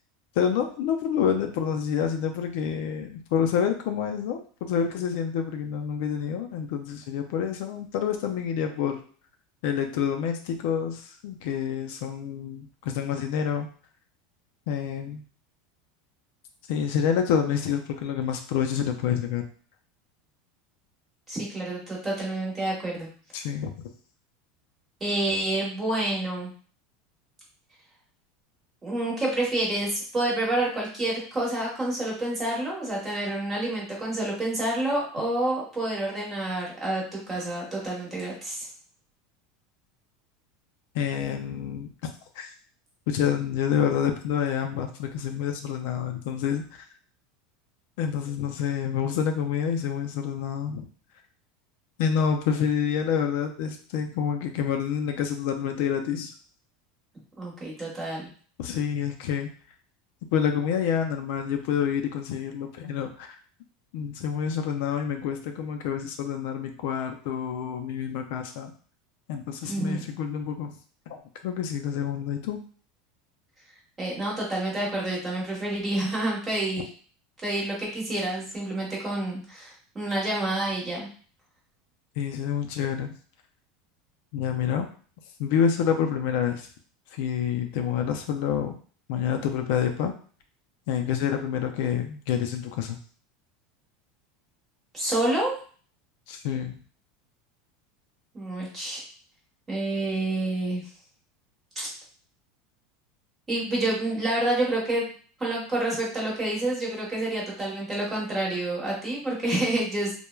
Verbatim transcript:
Pero no, no por, lo- por necesidad, sino porque, por saber cómo es, ¿no? Por saber qué se siente, porque no, nunca he tenido. Entonces iría por eso. Tal vez también iría por electrodomésticos, que son, cuestan más dinero. Eh, sí, sería electrodomésticos porque es lo que más provecho se le puede sacar. Sí, claro, to- totalmente de acuerdo. Sí. Eh, bueno, mm, ¿qué prefieres? ¿Poder preparar cualquier cosa con solo pensarlo? O sea, tener un alimento con solo pensarlo o poder ordenar a tu casa totalmente gratis. Em, Pucha, yo de verdad dependo de ambas porque soy muy desordenado. Entonces, entonces no sé, me gusta la comida y soy muy desordenado. Eh, no, preferiría la verdad, este, como que, que me ordenen la casa totalmente gratis. Ok, total. Sí, es que, pues la comida ya normal, yo puedo ir y conseguirlo, pero mm, soy muy desordenado y me cuesta como que a veces ordenar mi cuarto o mi misma casa. Entonces sí me Ujú. dificulta un poco. Creo que sí, la segunda. ¿Y tú? Eh, no, totalmente de acuerdo. Yo también preferiría pedir, pedir lo que quisieras simplemente con una llamada y ya. Sí, sí, es muy chévere. Ya, mira, vives sola por primera vez. Si te mudaras solo mañana a tu propia depa, eh, ¿qué sería lo primero que, que harías en tu casa? ¿Solo? Sí. Uch. Eh, y pues yo, la verdad, yo creo que con, lo- con respecto a lo que dices, yo creo que sería totalmente lo contrario a ti, porque yo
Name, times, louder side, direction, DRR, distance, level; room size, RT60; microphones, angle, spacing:
voice 1, 0.4-9.0 9.6-13.7 14.7-15.2 16.7-19.4 23.3-23.7 40.9-42.5 43.1-46.8 48.0-50.9 52.0-56.3 58.6-59.5 60.3-63.4 63.9-68.7 69.3-70.7 71.4-72.6 82.2-83.1 84.3-84.9 85.4-86.7 87.2-88.7 89.1-90.1 90.9-93.0 96.3-96.8, left 8 dB, 65° left, 5 dB, 0.4 m, -28 dB
voice 2, 21.3-23.1 25.0-26.5 28.8-38.7 57.4-58.3 69.6-70.1 74.0-76.8 77.4-81.1 94.9-95.5 98.3-99.0 99.7-100.8 101.7-101.9 103.5-105.1 105.4-110.1, right 1 dB, 15° right, -4 dB, 1.0 m, -28 dB
3.1 x 2.1 x 2.2 m, 0.42 s
supercardioid pair, 155°, 0 cm